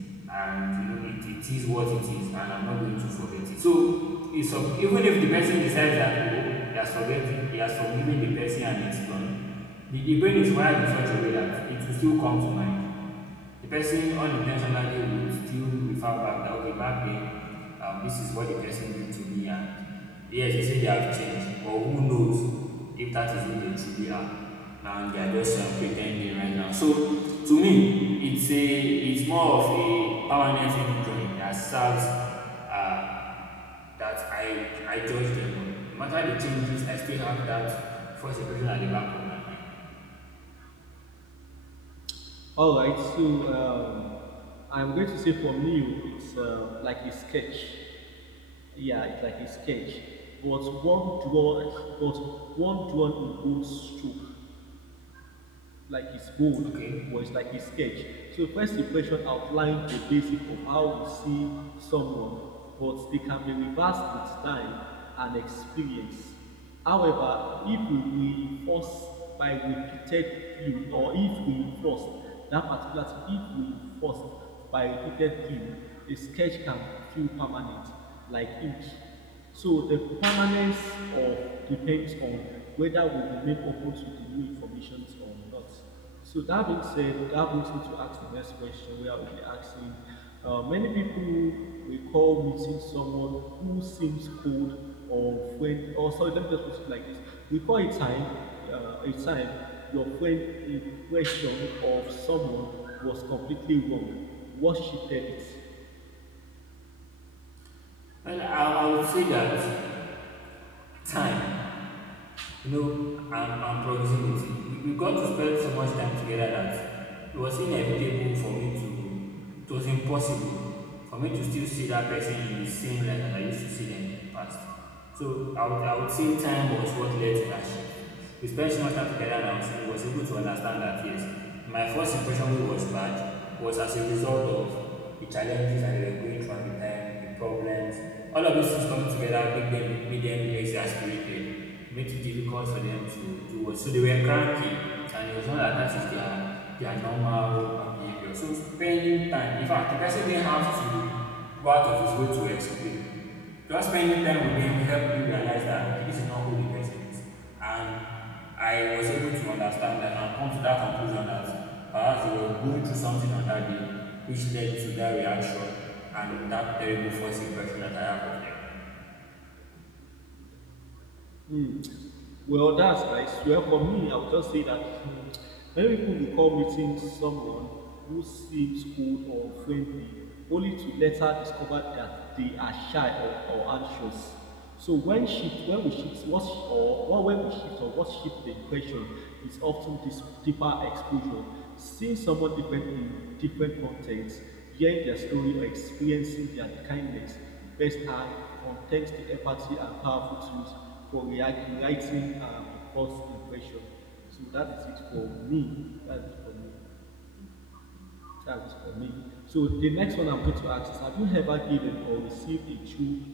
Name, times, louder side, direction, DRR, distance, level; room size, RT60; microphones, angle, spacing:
voice 1, 0.3-3.9 4.3-9.4 9.9-12.8 13.6-17.3 17.8-19.7 20.3-22.4 23.0-24.3 24.8-32.1 32.7-33.1 34.0-37.8 38.1-39.6 56.6-57.1 108.2-109.8 110.7-111.6 112.6-116.8 117.3-119.3 119.7-120.7 121.1-124.5 125.2-127.9 128.2-131.3 131.7-133.3 133.6-134.8 135.2-138.0 138.3-141.5 141.9-144.8 145.1-146.5 146.8-151.1 151.6-153.0 153.7-157.1 157.6-158.0 158.6-161.5 161.9-163.9 164.3-165.8 166.1-168.6, equal, 15° right, -4 dB, 3.3 m, -27 dB
voice 2, 42.6-44.1 44.7-46.0 46.4-46.9 47.3-47.7 48.8-49.3 49.7-50.0 50.4-51.6 52.0-52.1 52.6-54.1 55.9-56.0 56.4-56.6 57.1-57.4 57.8-57.9 58.4-60.2 60.5-61.5 61.9-62.3 62.8-62.9 63.3-64.7 65.2-65.4 65.8-66.1 66.9-68.8 69.4-69.7 70.1-70.2 70.6-72.0 72.5-73.8 74.0-74.1 74.7-75.7 76.4-76.8 77.2-77.7 78.3-78.7 79.6-80.7 81.1-81.4 81.9-82.4 82.8-83.9 84.2-85.6 86.3-87.6 88.0-89.9 90.4-91.5 91.9-93.3 93.6-94.2 94.4-94.7 95.1-96.6 96.9-97.0 97.5-98.2 98.7-99.5 99.9-100.4 100.6-100.8 101.1-102.7 103.0-103.4 103.7-104.1 104.5-105.2 112.4-112.5 146.0-146.1 171.5-171.7 172.5-174.8 175.0-175.2 175.8-177.0 177.2-177.7 178.1-178.2 178.5-180.1 180.5-181.3 181.7-182.1 182.4-184.1 184.9-185.4 185.7-187.4 187.8-188.2 188.5-189.1 189.6-190.0 190.5-191.4 192.0-193.2 193.6-194.2 194.8-195.7 196.0-197.3 197.8-198.3 198.6-200.2 200.5-200.6 201.1-202.6 202.9-203.1 203.5-203.6 204.4-204.7 205.1-205.7 206.1-206.2 208.5-208.6 208.9-209.1 209.5-213.1, right 3 dB, 65° right, 4 dB, 1.0 m, -28 dB
29.0 x 12.5 x 8.4 m, 2.9 s
head